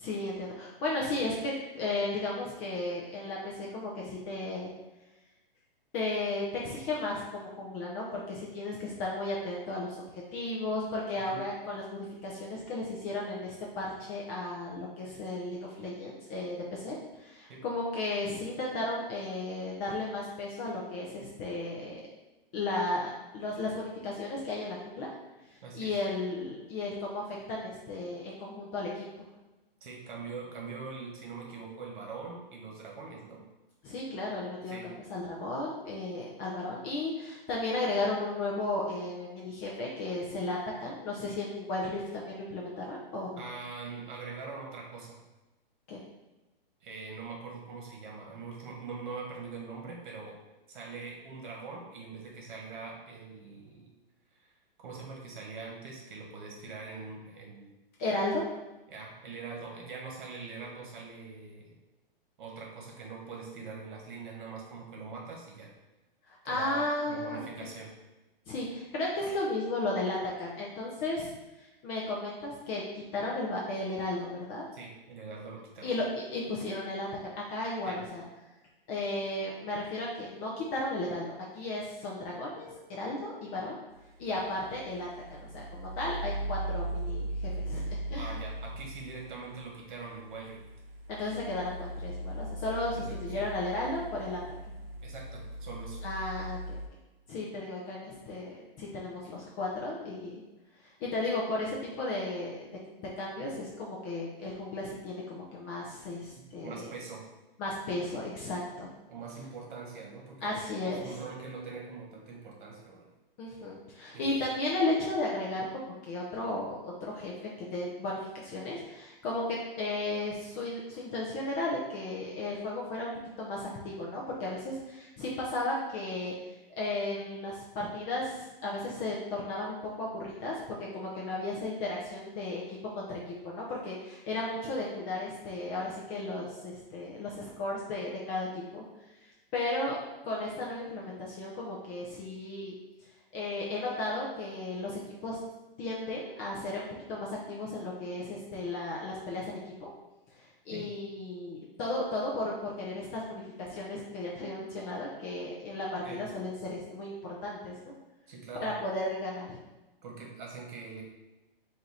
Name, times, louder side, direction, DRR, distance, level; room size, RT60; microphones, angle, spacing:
voice 1, 0.0-4.7 5.9-10.0 10.3-22.0 22.5-25.1 25.5-29.3 33.8-43.4 45.9-46.0 58.0-58.4 66.3-67.7 68.5-71.3 71.6-74.7 75.8-76.0 76.3-78.2 78.9-83.8 84.2-88.4 91.1-94.4 96.0-96.8 97.3-100.4 101.0-102.7 103.0-106.9 107.6-108.9 110.4-111.2 113.4-117.3 117.7-123.1 123.4-126.5 126.8-138.8 139.2-140.0 140.2-142.7 143.3-145.4 145.8-149.9 150.3-157.9 158.6-159.6, left 2 dB, 15° left, -4 dB, 0.4 m, -35 dB
voice 2, 25.6-26.0 29.8-33.4 34.7-34.9 43.4-45.2 46.8-50.4 50.7-53.9 54.4-54.5 54.8-57.7 58.9-61.8 62.4-65.7 66.4-67.9 74.7-75.9 77.9-78.0 88.1-90.6 93.0-93.5 95.0-96.0 106.4-107.3 109.1-110.6 110.8-113.1 114.1-114.4 150.7-150.9 156.0-156.2 158.3-158.8 160.0-161.0, right 4 dB, 55° right, -1 dB, 1.4 m, -43 dB
squeaky auto-rotating fan, 84.0-96.9, right 1 dB, 85° right, 0.8 m, -39 dB
4.4 x 2.7 x 4.1 m, 1.1 s
hypercardioid pair, 145°, 29 cm